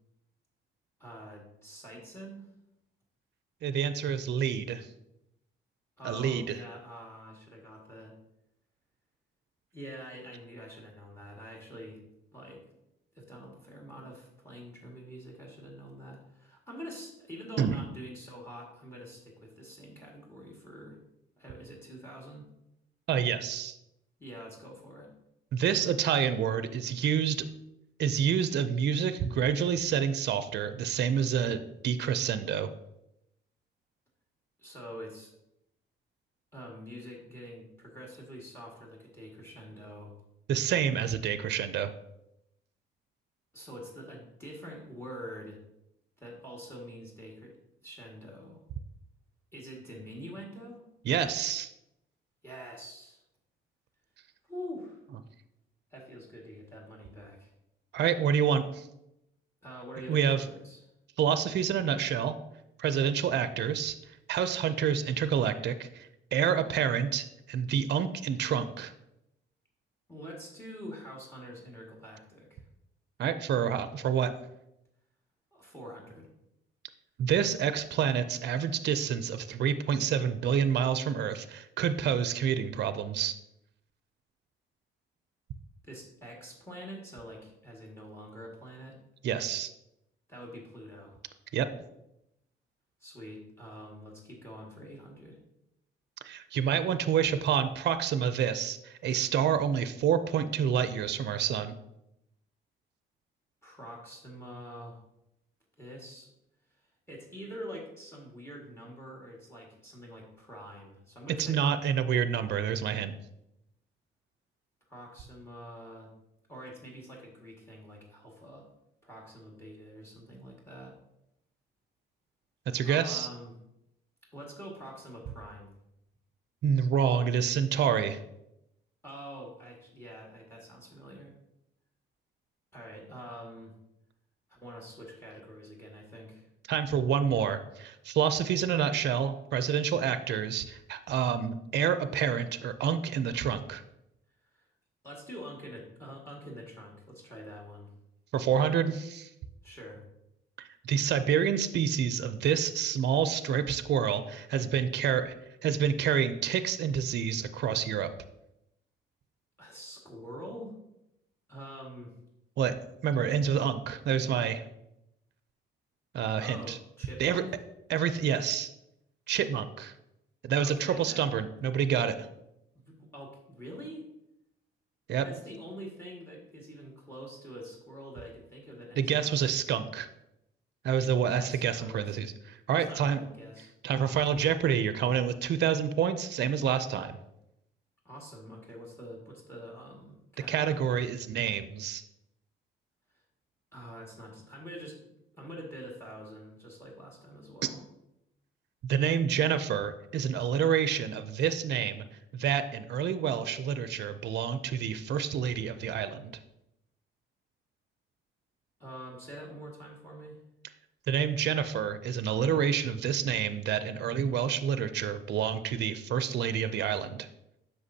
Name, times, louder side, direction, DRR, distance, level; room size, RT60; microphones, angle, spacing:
voice 1, 1.0-2.5 6.0-8.1 9.7-12.0 12.3-12.6 13.1-21.0 21.4-22.5 24.2-25.1 34.6-35.3 36.5-40.1 43.5-45.6 46.2-47.6 47.8-48.6 49.5-50.8 52.4-53.2 54.5-55.0 55.9-57.5 59.6-60.8 70.1-72.6 75.5-76.3 85.8-89.0 90.3-91.2 93.0-95.4 103.6-105.0 105.8-106.3 106.8-111.6 114.9-116.1 116.5-118.7 119.0-121.0 122.8-123.6 124.3-125.8 129.0-131.3 132.7-133.7 134.5-136.5 144.5-144.7 145.0-147.9 149.6-150.1 159.6-160.7 161.5-162.1 166.4-167.5 170.6-171.3 172.8-174.1 175.2-179.5 181.4-182.2 182.7-183.7 188.0-190.9 193.1-193.2 193.7-195.0 195.3-197.8 208.8-210.4, equal, 10° left, -1 dB, 1.9 m, -46 dB
voice 2, 3.6-4.9 6.0-6.6 17.6-17.8 23.1-23.8 25.5-27.4 28.0-31.6 31.8-32.7 40.5-41.9 51.1-51.7 57.9-58.8 60.1-60.4 61.2-62.3 62.8-64.0 64.3-68.9 73.2-74.3 77.2-83.4 89.2-89.7 91.5-91.7 96.2-101.7 111.4-113.1 122.7-123.3 126.6-128.2 136.7-143.8 148.3-149.3 150.6-155.3 155.6-158.1 162.6-162.7 163.0-164.6 166.1-166.8 167.2-167.4 167.9-168.7 169.3-169.9 170.4-172.1 175.1-175.2 179.0-180.1 180.8-183.2 183.8-187.2 190.5-192.0 198.8-202.0 202.3-206.3 211.1-217.3, right 8 dB, 60° right, 12 dB, 0.5 m, -28 dB
7.9 x 5.9 x 2.8 m, 0.84 s
cardioid pair, 90°, 20 cm